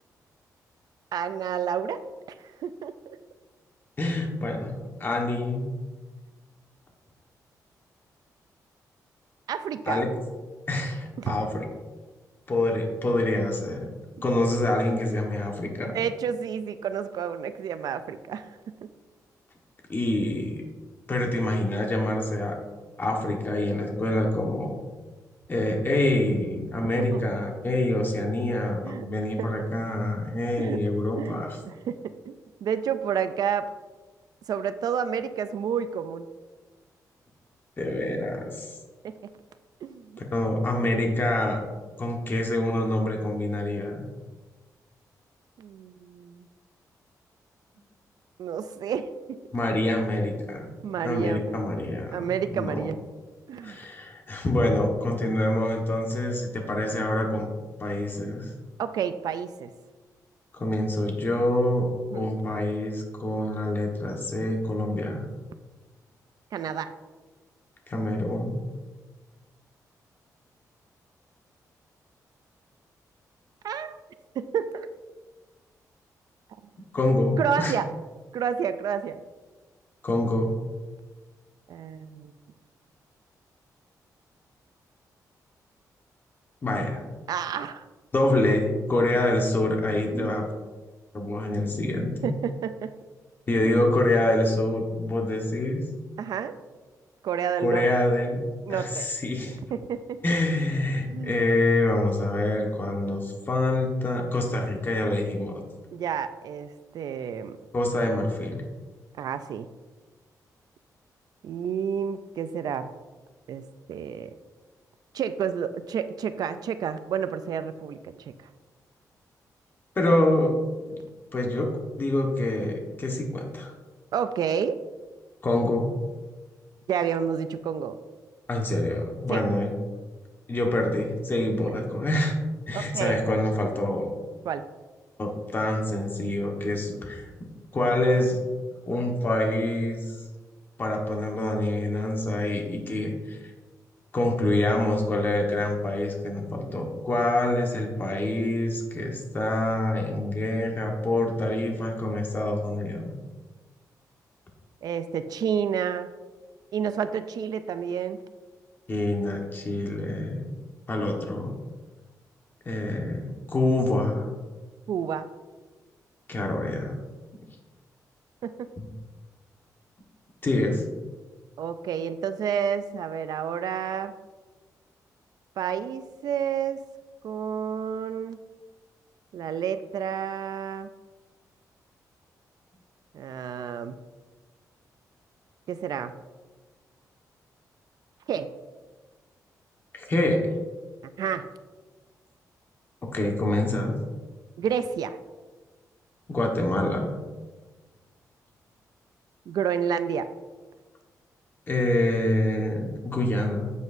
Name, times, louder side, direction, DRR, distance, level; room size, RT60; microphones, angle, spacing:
voice 1, 1.1-2.0 2.6-3.2 9.5-10.0 11.2-11.4 15.9-18.5 18.8-18.9 27.0-27.2 28.8-29.1 29.4-29.5 30.6-30.8 31.2-32.0 32.3-33.7 34.5-36.3 39.0-39.1 39.8-40.2 45.6-46.4 48.4-49.4 50.8-51.6 52.1-53.0 53.5-53.8 55.2-55.3 58.8-59.7 62.1-62.3 66.5-66.9 73.6-74.0 74.4-74.9 77.4-77.9 78.3-79.2 81.7-82.3 87.3-87.8 90.1-90.5 92.2-92.9 93.6-93.8 96.2-96.5 97.2-97.9 98.7-99.0 99.7-100.0 101.1-101.4 105.9-107.6 109.2-109.7 111.4-112.9 113.5-113.6 113.9-114.3 115.1-118.3 124.1-124.8 126.9-128.0 129.3-129.4 132.7-133.2 134.4-134.6 154.8-156.1 156.7-158.2 164.9-165.3 168.4-168.7 171.6-174.1 175.6-176.8 177.2-178.4 179.3-180.9 183.1-184.0 185.7-186.1 188.3-188.5 191.2-191.5 194.6-195.2 199.5-200.3, right 8 dB, 70° right, 11 dB, 0.4 m, -30 dB
voice 2, 4.0-4.7 5.0-5.7 9.9-10.1 10.7-11.7 12.5-13.9 14.2-16.0 19.9-20.6 21.1-22.6 23.0-24.8 25.5-31.6 37.8-38.7 40.3-41.6 42.0-44.1 49.5-50.7 51.0-52.9 53.6-58.5 60.5-65.2 67.9-68.5 76.9-77.7 80.0-80.5 86.6-87.0 88.1-90.5 91.1-92.3 93.5-95.8 97.6-98.4 98.7-99.6 100.2-105.6 107.7-108.6 119.9-120.5 120.9-121.0 121.3-121.7 122.0-123.7 125.4-125.9 128.5-129.7 130.5-132.3 132.7-134.1 135.2-138.4 138.9-140.2 140.8-143.5 144.1-153.1 158.9-160.5 160.9-161.5 162.6-164.3 166.3-167.0 168.8-168.9 170.4-170.8 189.9-190.5 193.0-194.0 196.3-197.1 201.7-203.7, left 1 dB, 30° left, 1 dB, 1.3 m, -26 dB
9.0 x 8.2 x 2.6 m, 1.3 s
cardioid pair, 125°, 7 cm